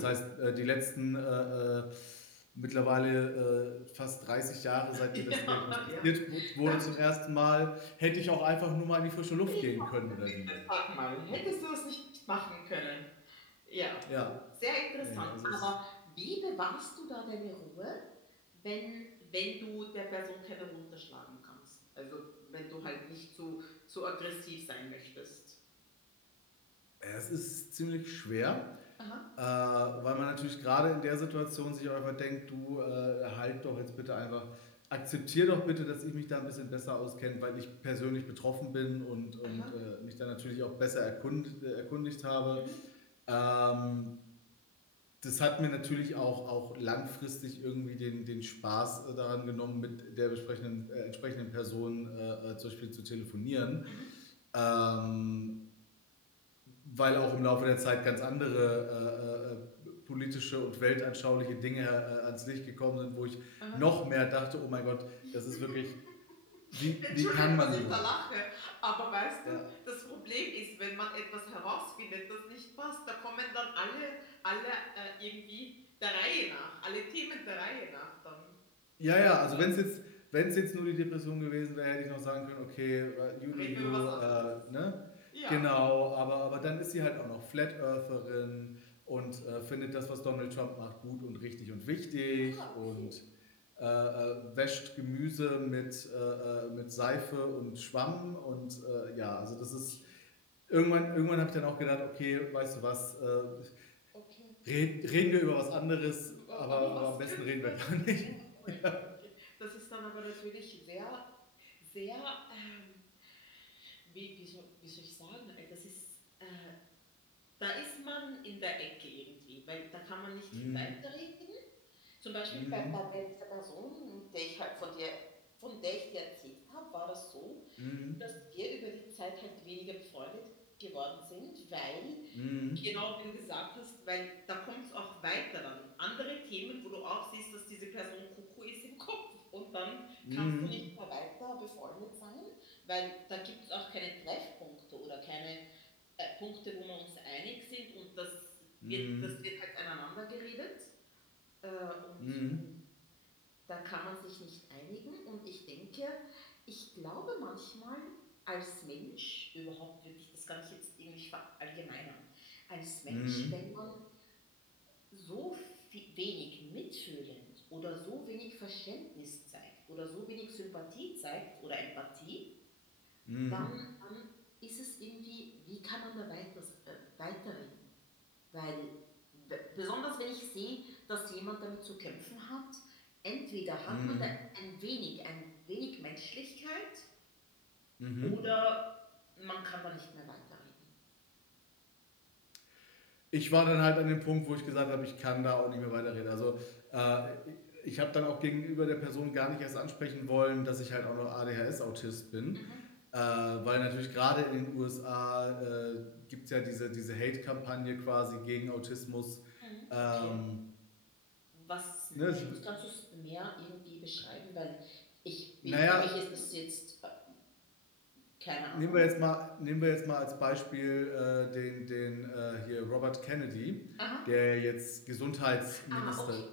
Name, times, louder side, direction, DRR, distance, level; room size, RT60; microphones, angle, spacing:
voice 1, 0.0-5.1 5.5-5.6 6.0-10.5 14.1-14.3 15.1-15.5 27.0-28.6 29.4-34.4 34.9-42.6 43.3-44.1 45.2-53.9 54.5-55.5 56.8-65.0 65.3-65.8 66.7-68.0 69.5-69.6 79.0-79.9 80.3-84.9 85.5-88.7 89.1-93.1 93.8-100.2 100.7-103.9 104.7-108.3 108.8-108.9 120.5-120.9 122.5-122.9 127.8-128.2 132.3-132.8 140.3-140.7 148.8-149.3 152.2-152.6 163.1-163.5 173.3-173.7 183.9-184.3 188.0-188.4 193.3-202.6 203.1-209.4 209.9-210.6 212.2-212.6 215.6-216.1 218.7-223.8 224.3-226.4, left 4 dB, 65° left, 7 dB, 0.4 m, -34 dB
voice 2, 4.9-6.8 9.5-9.6 10.5-12.0 12.3-14.1 14.6-18.0 18.5-25.6 29.0-29.2 39.4-39.7 42.6-42.7 53.9-54.1 63.6-63.8 65.2-65.8 66.7-75.7 76.0-78.5 79.1-79.6 83.5-84.5 85.3-85.6 92.4-93.1 99.9-100.1 104.1-104.5 106.3-107.8 108.2-108.4 108.6-109.0 109.4-111.3 111.6-116.0 116.4-116.7 117.6-121.6 121.9-125.2 125.6-130.4 130.8-145.9 146.2-148.3 148.8-150.9 151.6-152.7 153.7-158.1 158.5-164.3 165.1-172.4 173.5-174.3 174.6-177.9 178.5-178.9 179.3-187.0 188.2-188.9 189.4-190.9 202.5-202.8 209.6-209.9 210.1-210.4 211.5-217.4 218.4-219.0 224.0-224.3 225.7-226.4, left 1 dB, 20° left, 0 dB, 0.6 m, -43 dB
3.3 x 3.2 x 2.8 m, 0.82 s
head